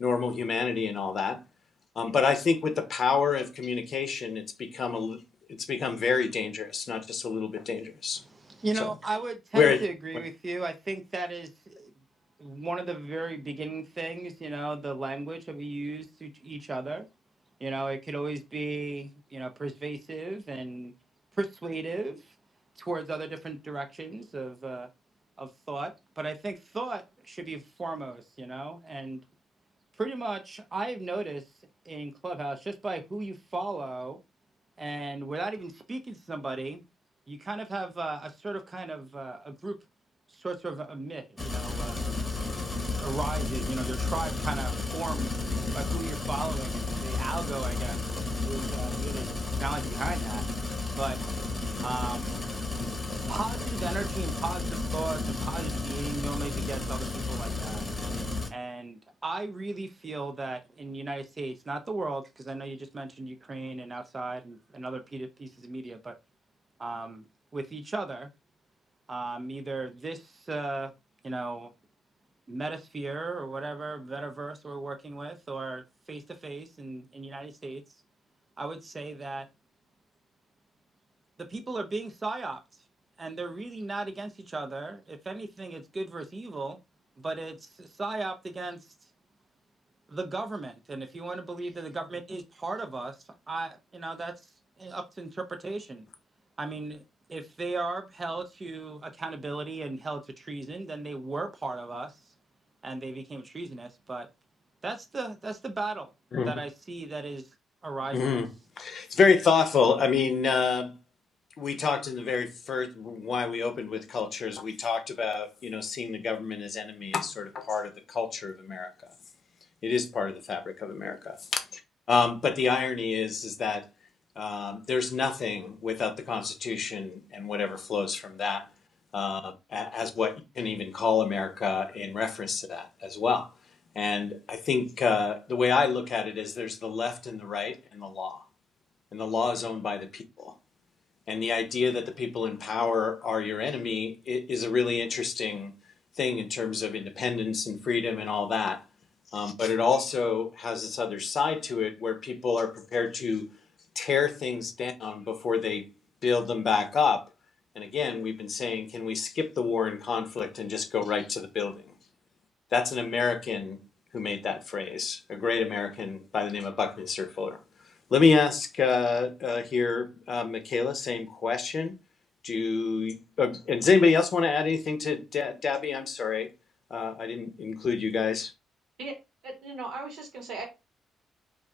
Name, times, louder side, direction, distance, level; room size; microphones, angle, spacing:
voice 1, 0.0-1.4 2.0-5.2 5.5-8.2 8.7-8.9 9.5-9.8 106.3-106.5 108.1-108.5 108.8-110.9 111.6-118.9 119.8-121.7 122.1-123.9 124.4-128.7 129.1-133.5 133.9-138.4 139.1-140.5 141.3-145.7 146.2-148.8 149.3-153.5 154.0-155.9 156.2-157.2 157.8-161.9 162.7-163.8 164.1-167.6 168.1-171.9 172.4-176.5 176.9-178.5, left 5 dB, 50° left, 0.6 m, -28 dB
voice 2, 8.2-11.9 12.4-17.1 17.6-20.9 21.3-22.3 22.8-24.9 25.4-29.2 30.0-31.4 31.8-34.2 34.8-36.8 37.3-39.8 40.3-42.4 42.9-45.4 45.7-48.2 48.5-50.5 51.0-51.2 51.8-52.3 53.3-57.9 58.5-66.1 66.8-67.2 67.5-68.3 69.1-70.9 71.2-71.7 72.5-77.8 78.6-79.5 81.5-82.6 83.2-86.8 87.2-88.9 90.1-94.3 94.8-96.0 96.6-97.0 97.3-102.3 102.8-104.3 104.8-106.1 106.5-107.5 107.8-108.3, right 2 dB, 30° right, 0.4 m, -36 dB
sound 1, 41.4-58.5, left 3 dB, 20° left, 0.9 m, -32 dB
voice 3, 179.4-180.7, right 3 dB, 75° right, 1.2 m, -37 dB
2.5 x 2.2 x 3.7 m
cardioid pair, 90°, 0 cm